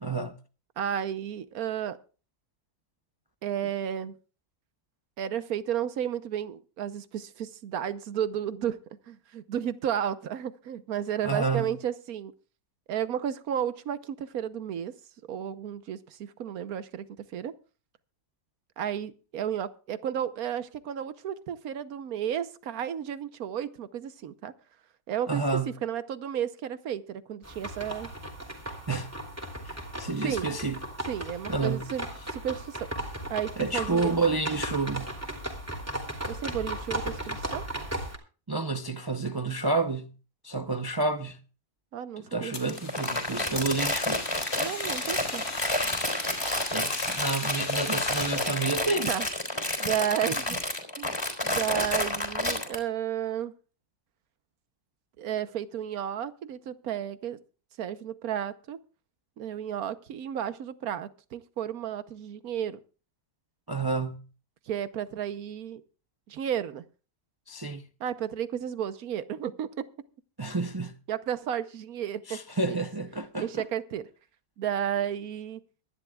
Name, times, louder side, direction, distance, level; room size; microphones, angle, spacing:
voice 1, 0.0-0.4 11.2-11.7 25.3-25.7 28.9-29.2 29.6-30.8 31.5-31.9 33.6-35.2 38.5-40.1 40.4-41.4 42.3-44.3 46.7-49.1 63.7-64.3 67.5-67.9 70.4-71.0 72.3-73.5, right 3 dB, 35° right, 0.3 m, -29 dB
voice 2, 0.8-2.0 3.4-4.1 5.2-8.8 9.1-12.3 12.9-15.0 15.3-17.5 18.8-24.5 25.1-25.4 25.8-28.1 30.2-30.5 31.1-32.9 33.3-34.2 36.3-37.6 41.9-42.5 44.6-45.5 49.1-49.3 49.8-50.6 51.0-51.1 51.4-53.5 55.2-57.4 57.8-58.8 59.4-62.8 64.7-65.8 66.3-66.8 68.0-70.1 71.1-72.4 72.7-72.8 73.4-74.1 74.6-75.6, right 9 dB, 70° right, 1.3 m, -32 dB
sound 1, 27.4-38.2, right 1 dB, 10° right, 2.9 m, -36 dB
Fire, 42.5-48.7, left 3 dB, 65° left, 2.9 m, -39 dB
Crumpling crinkling, 42.7-52.8, left 1 dB, 20° left, 3.9 m, -29 dB
23.5 x 11.0 x 2.3 m
omnidirectional pair, 1.6 m